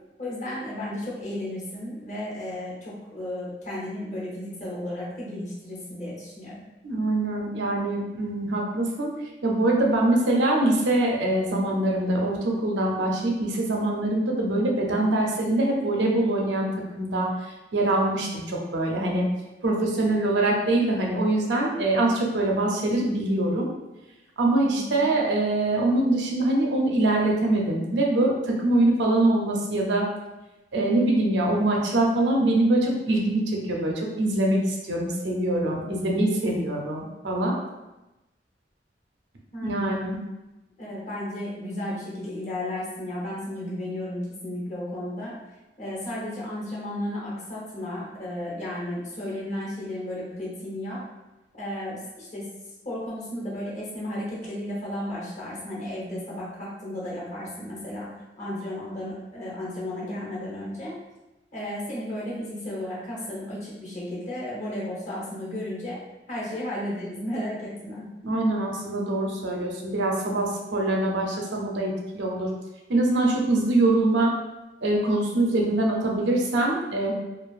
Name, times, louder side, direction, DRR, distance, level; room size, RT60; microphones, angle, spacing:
voice 1, 0.2-6.6 24.6-25.2 39.5-40.0 40.8-45.3 45.8-51.0 51.5-52.5 52.8-60.9 61.5-66.0 66.3-68.1, left 1 dB, 45° left, -5 dB, 0.8 m, -34 dB
voice 2, 6.8-9.1 9.4-16.7 16.9-17.3 17.7-19.3 19.6-23.7 24.4-30.0 30.7-37.5 39.6-40.2 68.2-72.5 72.9-74.3 74.8-77.1, right 2 dB, 85° right, -1 dB, 0.5 m, -24 dB
2.5 x 2.3 x 2.3 m, 1.0 s
head